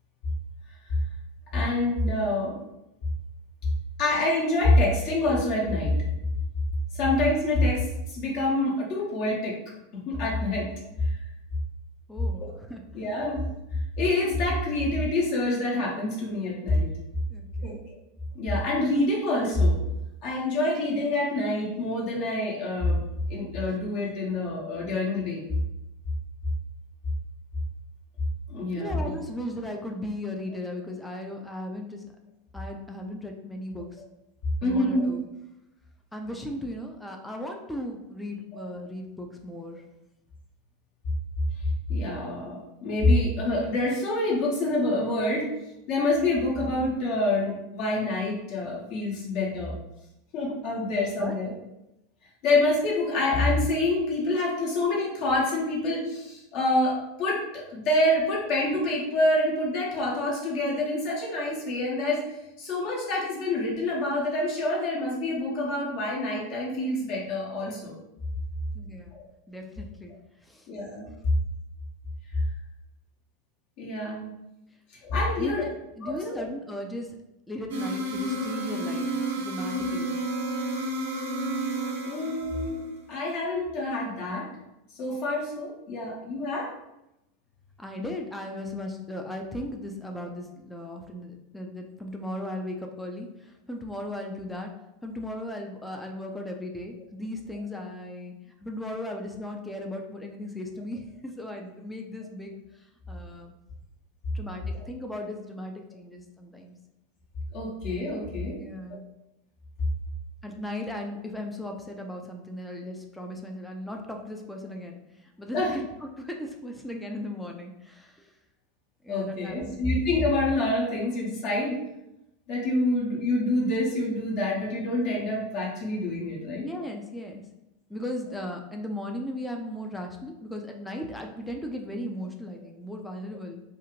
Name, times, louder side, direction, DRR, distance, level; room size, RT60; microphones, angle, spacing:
voice 1, 1.5-2.6 4.0-6.0 6.9-9.6 9.9-10.7 11.0-11.2 12.9-13.4 14.0-16.9 17.6-18.0 18.3-19.8 20.2-23.0 23.3-25.4 28.5-29.1 34.6-35.1 38.5-38.6 41.9-45.5 45.9-49.8 50.3-51.5 52.4-62.2 62.6-68.0 69.1-69.2 70.7-71.1 73.8-74.3 74.9-75.7 76.0-76.4 82.0-82.8 83.1-84.5 85.0-86.7 107.5-108.6 108.9-109.0 115.5-115.7 119.1-121.8 122.5-126.7, left 2 dB, 50° left, -3 dB, 0.8 m, -26 dB
voice 2, 12.1-12.8 17.3-17.8 28.7-32.1 32.5-34.0 34.6-35.2 36.1-39.8 51.2-51.4 68.7-69.2 69.5-70.1 70.4-70.7 75.4-77.2 77.5-80.1 87.8-94.7 95.0-98.3 98.6-103.5 104.3-106.8 108.5-109.0 110.4-118.3 119.0-119.8 126.6-127.4 127.9-133.6, left 1 dB, 5° left, 2 dB, 0.4 m, -37 dB
sound 1, 77.7-83.0, right 1 dB, 65° right, 0.5 m, -31 dB
2.5 x 2.3 x 3.0 m, 0.90 s
figure-of-eight pair, 85°, 0 cm